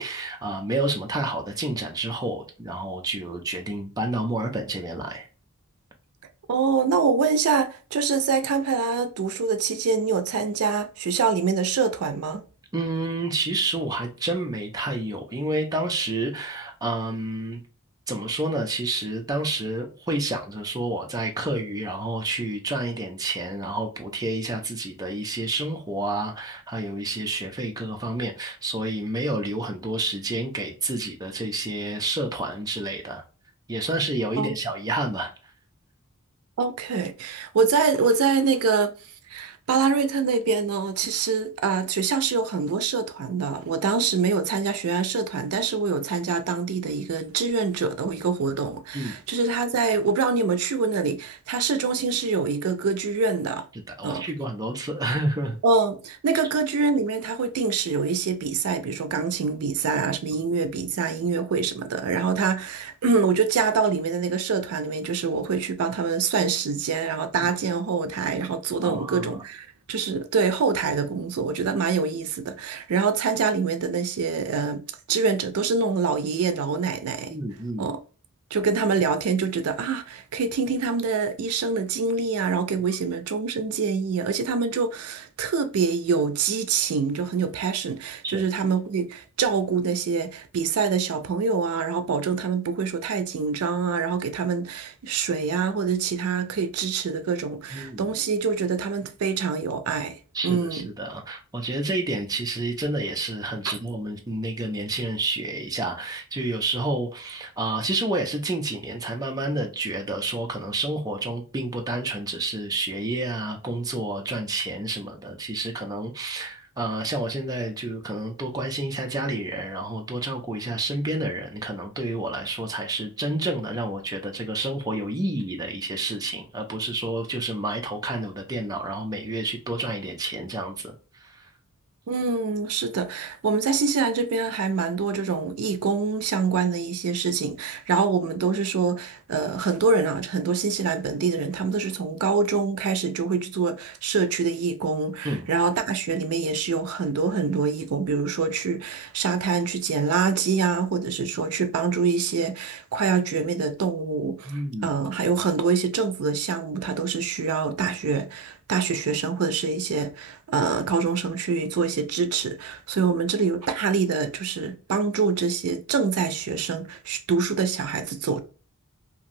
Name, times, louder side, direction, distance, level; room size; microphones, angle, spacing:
voice 1, 0.0-5.3 12.7-17.6 18.1-33.2 33.7-35.3 48.9-49.2 53.7-55.6 68.8-69.4 77.3-77.9 88.2-88.5 97.7-98.1 100.3-131.4 145.2-145.5 154.4-155.0, right 2 dB, 15° right, 0.4 m, -29 dB
voice 2, 6.5-12.4 34.4-34.6 36.6-38.9 39.3-53.6 54.0-54.2 55.6-74.8 75.1-77.3 77.8-78.0 78.5-100.2 100.4-100.9 132.1-168.4, right 5 dB, 85° right, 0.4 m, -25 dB
2.9 x 2.5 x 2.6 m
head